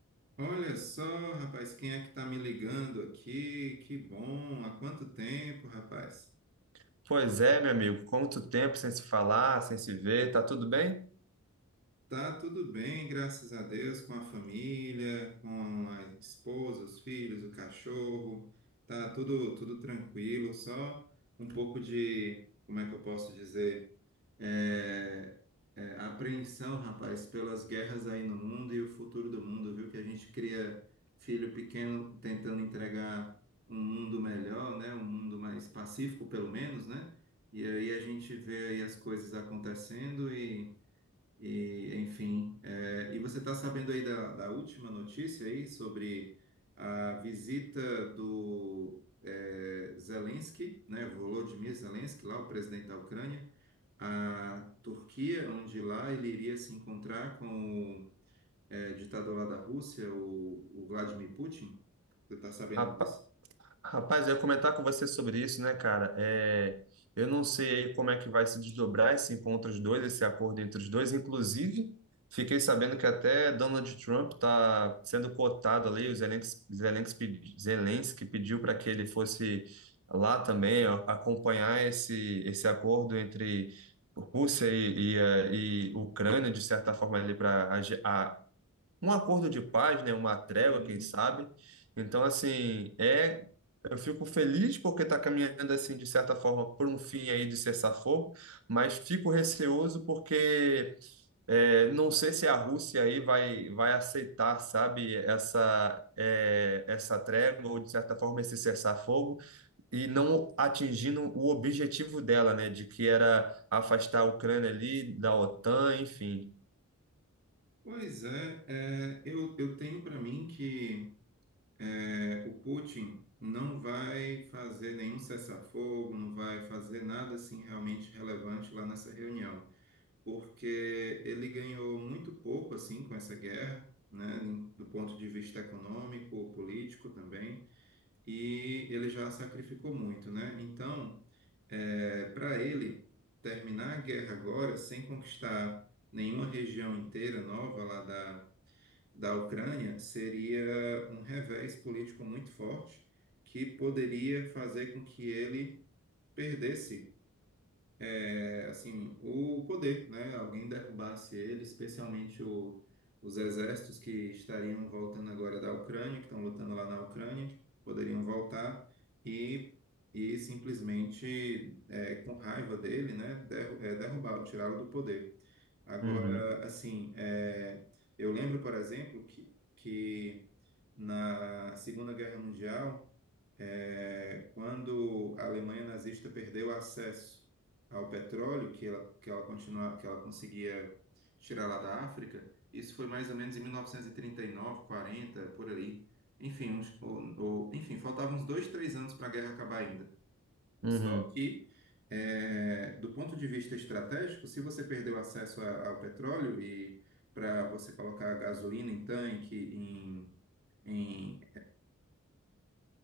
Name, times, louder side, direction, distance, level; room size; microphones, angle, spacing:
voice 1, 0.4-6.2 12.1-18.5 18.9-21.0 21.4-22.4 22.7-23.8 24.4-25.3 25.8-30.8 31.2-33.3 33.7-37.1 37.5-40.7 41.4-46.3 46.8-53.5 54.0-58.1 58.7-61.8 62.3-63.1 90.6-91.1 117.8-121.1 121.8-129.7 130.3-133.8 134.1-138.0 138.3-141.2 141.7-143.0 143.4-145.8 146.1-148.4 148.7-153.0 153.5-155.7 156.4-157.1 158.0-162.8 163.2-167.5 167.9-168.8 169.2-169.7 170.1-175.6 175.9-177.8 178.2-179.5 179.8-180.4 181.0-183.0 183.6-187.4 187.9-190.9 191.4-192.5 192.7-196.0 196.4-200.1 200.9-206.9 207.3-210.3 210.8-211.6, right 1 dB, 45° right, 2.8 m, -39 dB
voice 2, 7.1-11.1 62.8-63.1 63.8-66.8 67.2-71.9 72.3-79.8 80.1-83.9 84.2-88.4 89.0-93.4 93.9-101.1 101.5-109.6 109.9-116.5 176.0-176.4 200.8-201.2, right 3 dB, 80° right, 1.5 m, -30 dB
17.5 x 10.0 x 3.6 m
head